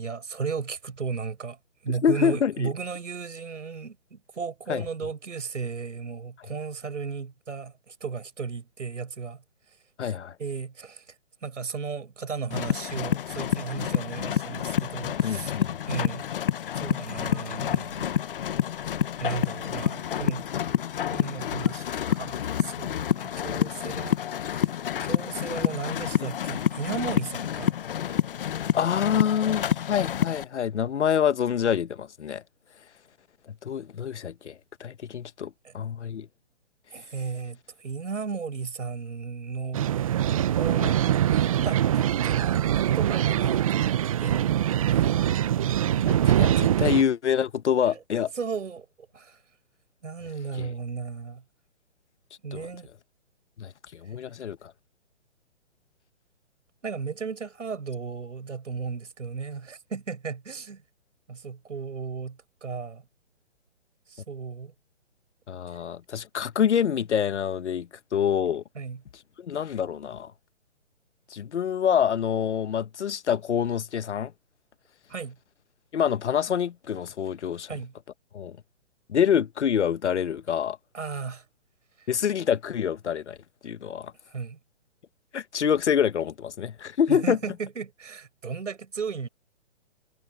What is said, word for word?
いや、それを聞くとなんか、僕の、いえ僕の友人、高校はい。の同級生もコンサルに行った人が一人いて、やつがいはいはい。て、なんかその方の話を、そいつの話を思い出したんですけど、うんうん。うん、そうだな。なんだろうな。でも、何の話か。そうだな。強制。強制も何でしたっけ、稲森さんかな。ああ、はいはいはい。名前は存じ上げてますね。どう、どうでしたっけ、具体的にちょっと、あんまり。えっと、稲森さんの本、なんだったっけな。言葉がなんかあって、いや、絶対有名な言葉。いや、そう、なんだろけうな。ちょっと待ってね、ください。なんだっけ、思い出せるか。なんかめちゃめちゃハードだと思うんですけどね。あそことか、そああ、確か格言みたいなのでいくと、う、はい。自分なんだろうな。自分は、あの、松下幸之助さん、はい、今のパナソニックの創業者はい。の方の、出る杭は打たれるが、あ出過ぎた杭は打たれないっていうのは、あ、はい。中学生ぐらいから思ってますね。どんだけ強いんや。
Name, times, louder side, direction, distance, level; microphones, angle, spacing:
voice 1, 0.0-1.6 1.8-9.4 10.0-10.1 10.4-11.1 11.4-15.6 15.9-16.3 16.7-18.1 19.2-20.5 21.1-27.7 35.6-35.7 36.9-39.9 40.6-41.1 41.3-43.9 44.2-44.5 44.9-45.2 48.1-48.9 49.1-49.4 50.0-51.4 52.4-52.9 56.8-60.8 61.3-63.0 64.1-64.7 68.7-69.0 75.1-75.4 77.7-77.9 80.9-81.4 82.0-82.1 84.3-84.6 87.1-89.3, right 5 dB, 90° right, 6.3 m, -35 dB
voice 2, 2.0-2.7 4.7-4.8 10.0-10.3 15.2-15.8 26.2-26.3 28.7-32.4 33.6-34.5 34.8-36.3 40.8-40.9 46.0-48.3 50.6-50.7 52.5-52.6 53.6-54.7 65.5-68.6 69.4-70.3 71.3-74.3 75.9-77.7 78.3-78.6 79.1-80.8 82.1-83.4 83.6-84.1 85.3-87.4, left 8 dB, 70° left, 1.2 m, -26 dB
sound 1, 12.5-30.4, left 10 dB, 50° left, 1.0 m, -28 dB
sound 2, 39.7-47.0, right 11 dB, 30° right, 0.8 m, -23 dB
hypercardioid pair, 160°, 36 cm